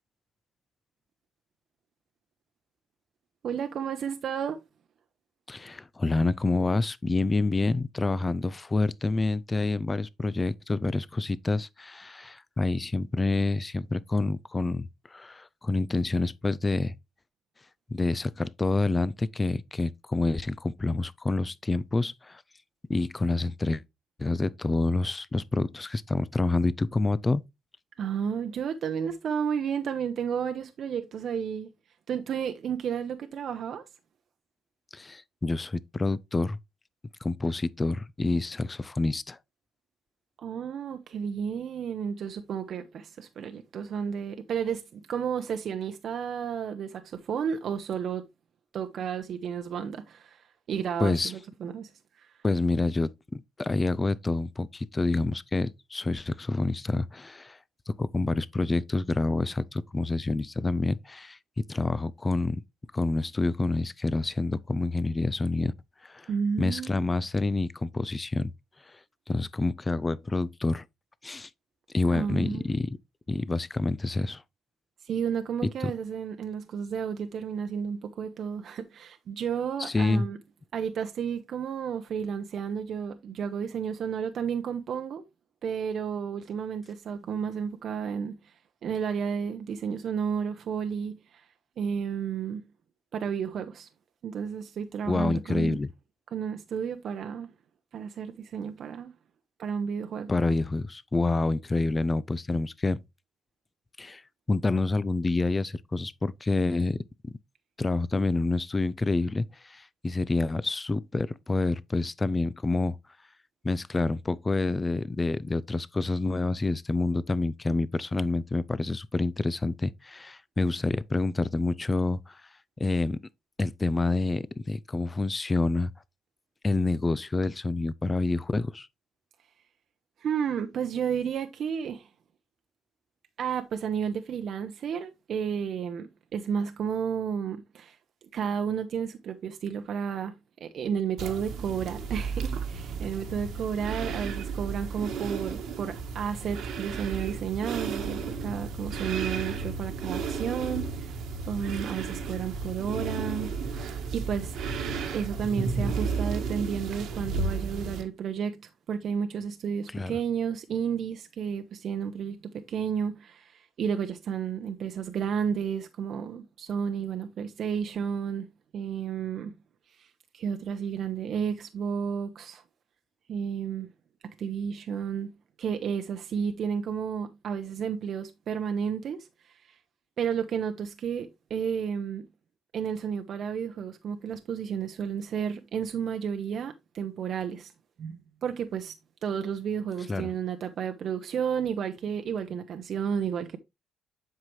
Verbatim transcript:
Hola, ¿cómo has estado? Hola Ana, ¿cómo vas? Bien, bien, bien. Trabajando fuertemente ahí en varios proyectos, varias cositas. Ahí siempre, siempre con, con, con intenciones pues de, de sacar todo adelante, que, que como dicen, cumplamos con los tiempos y con las entregas de todos los, los productos que estamos trabajando. ¿Y tú cómo va todo? Ah, yo también estaba muy bien, también tengo varios proyectos ahí. ¿Tú, tú en qué era lo que trabajabas? Yo soy productor, compositor y saxofonista. Oh, qué bien. Entonces supongo que pues, estos proyectos son de... ¿Pero eres como sesionista de saxofón o solo tocas y tienes banda y grabas tu Pues saxofón a veces? Pues mira, yo ahí hago de todo un poquito, digamos que soy saxofonista, toco con varios proyectos, grabo exacto como sesionista también y trabajo con, con un estudio, con una disquera haciendo como ingeniería de sonido, mezcla, Mm. mastering y composición. Entonces como que hago de productor y bueno, y, Ah, y- y básicamente es eso. sí, uno como ¿Y que a tú? veces en, en las cosas de audio termina haciendo un poco de todo. Yo Sí, am, ahorita estoy como freelanceando, yo, yo hago diseño sonoro, también compongo, pero últimamente he estado como más enfocada en, en el área de diseño sonoro, Foley, em, para videojuegos. Entonces estoy wow, trabajando con, increíble con un estudio para, para hacer diseño para, para un videojuego. para videojuegos. Wow, increíble. No, pues tenemos que juntarnos algún día y hacer cosas porque trabajo también en un estudio increíble y sería súper poder pues también como mezclar un poco de, de- de- de otras cosas nuevas y de este mundo también que a mí personalmente me parece súper interesante. Me gustaría preguntarte mucho em, el tema de, de cómo funciona el negocio del sonido para videojuegos. Hmm, pues yo diría que Ah, pues a nivel de freelancer, em, es más como cada uno tiene su propio estilo para e- en el método de cobrar. En el método de cobrar, a veces cobran como por, por asset de sonido diseñado, es decir, por cada como sonido hecho para cada acción. Um, a veces cobran por hora. Y pues eso también se ajusta dependiendo de cuánto vaya a durar el proyecto, porque hay muchos estudios Claro. pequeños, indies, que pues tienen un proyecto pequeño y luego ya están empresas grandes como Sony, bueno, PlayStation, em, ¿qué otra así grande? Xbox, em, Activision, que es así, tienen como a veces empleos permanentes, pero lo que noto es que em, en el sonido para videojuegos como que las posiciones suelen ser en su mayoría temporales, porque pues todos los videojuegos tienen Claro. una etapa de producción, igual que, igual que una canción, igual que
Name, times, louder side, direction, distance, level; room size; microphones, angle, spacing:
voice 1, 3.4-4.6 28.0-31.7 32.1-33.8 40.4-48.2 48.7-51.9 52.2-52.3 66.3-67.1 72.1-72.7 75.0-80.4 80.7-85.2 85.6-88.5 88.8-91.5 91.8-92.6 93.1-93.9 94.2-95.8 96.3-97.5 97.9-99.1 99.6-100.3 130.2-132.1 133.4-138.0 138.3-140.3 140.6-151.2 151.5-153.5 153.8-154.5 155.1-168.5 168.7-169.5 170.0-172.6 173.3-173.9 174.2-175.3 175.6-179.8 180.2-182.3 182.7-187.7 188.0-189.0 189.2-193.6, right 7 dB, 65° right, 0.7 m, -32 dB
voice 2, 5.5-16.9 17.9-22.4 22.9-23.8 24.2-27.4 34.9-36.6 37.2-39.4 51.0-51.3 52.4-57.6 57.9-62.6 62.9-65.7 66.0-66.3 66.6-68.5 69.3-70.8 71.2-71.5 71.9-73.0 73.3-74.4 75.6-75.7 79.8-80.2 95.0-95.9 100.3-103.0 104.0-104.2 104.5-107.0 107.8-113.0 113.6-122.4 122.8-123.2 123.6-125.9 126.6-128.9 159.9-160.1 190.1-190.3, left 3 dB, 25° left, 0.5 m, -28 dB
sound 1, 141.2-158.0, right 4 dB, 80° right, 1.3 m, -33 dB
7.8 x 5.7 x 3.2 m
cardioid pair, 90°, 0 cm